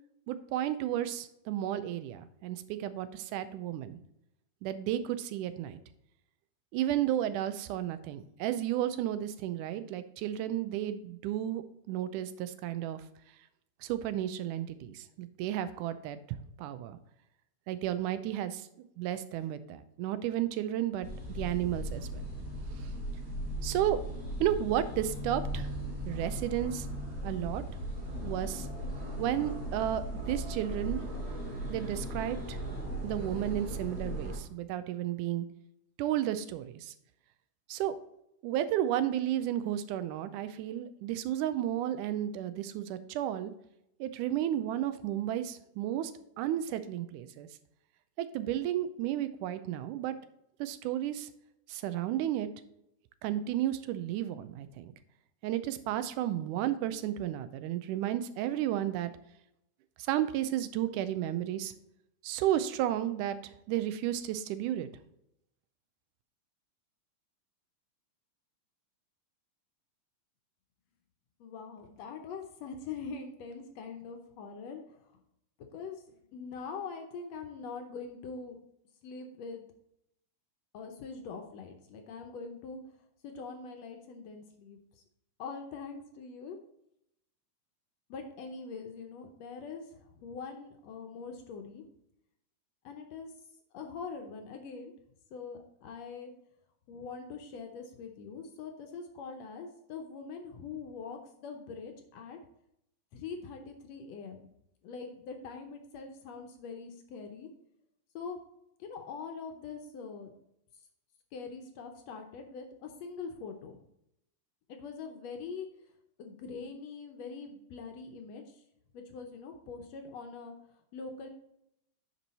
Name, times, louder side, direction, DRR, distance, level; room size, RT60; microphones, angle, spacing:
voice 1, 0.3-4.0 4.6-5.8 6.7-13.0 13.8-16.2 16.6-17.0 17.7-18.7 19.0-22.3 22.8-22.9 23.6-24.0 24.4-25.7 26.1-26.9 27.2-27.6 28.2-28.7 29.2-31.0 31.7-32.6 33.0-35.5 36.0-36.9 37.7-38.0 38.4-43.5 44.0-46.1 46.4-47.5 48.2-50.2 50.6-51.3 51.7-52.5 53.2-54.9 55.4-59.1 60.0-61.7 62.2-64.9, right 12 dB, 85° right, 12 dB, 2.1 m, -33 dB
sound 1, 21.0-34.4, right 1 dB, 25° right, 2.2 m, -37 dB
voice 2, 71.4-75.0 75.7-76.0 76.3-78.6 79.0-79.7 80.7-82.8 83.2-84.8 85.4-86.6 88.1-89.8 90.2-91.8 92.9-93.3 93.7-94.9 95.3-96.3 96.9-102.4 103.1-104.4 104.8-107.5 108.2-108.4 108.8-110.3 111.3-113.8 114.7-115.7 116.2-118.4 118.9-120.5 120.9-121.3, left 5 dB, 70° left, 4 dB, 1.7 m, -43 dB
9.6 x 4.6 x 4.1 m, 0.80 s
omnidirectional pair, 3.5 m